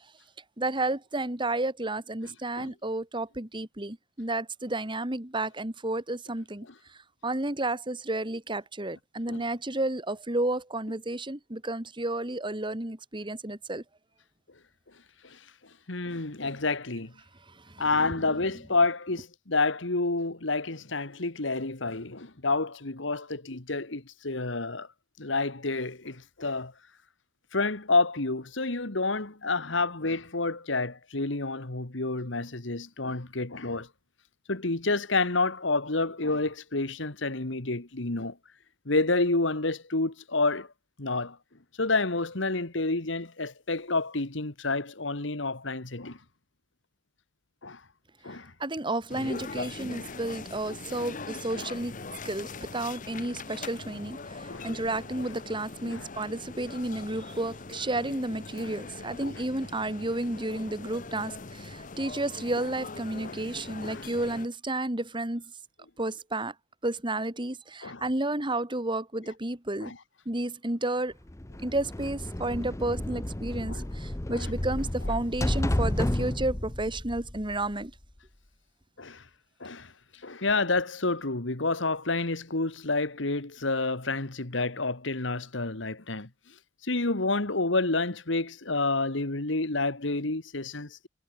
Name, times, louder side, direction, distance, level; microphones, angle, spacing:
voice 1, 0.6-6.7 7.2-13.8 17.5-18.2 48.3-52.0 52.2-65.5 66.0-66.5 66.8-69.9 70.3-71.1 71.6-77.9, right 2 dB, 25° right, 2.2 m, -32 dB
voice 2, 15.9-17.1 17.8-24.9 25.2-26.7 27.5-33.9 34.5-38.4 38.9-40.7 41.0-41.4 41.8-46.2 47.6-47.8 48.2-48.5 50.9-51.1 51.5-51.7 54.5-54.7 55.8-56.0 58.6-58.7 59.2-59.4 63.2-63.4 63.8-64.0 67.8-68.0 69.8-70.0 73.7-73.8 74.3-74.5 79.0-79.2 79.6-79.9 80.2-86.3 86.8-91.1, left 3 dB, 70° left, 2.0 m, -29 dB
sound 1, 49.1-64.5, left 3 dB, 40° left, 1.2 m, -41 dB
sound 2, 71.3-78.0, left 1 dB, 15° left, 0.7 m, -31 dB
head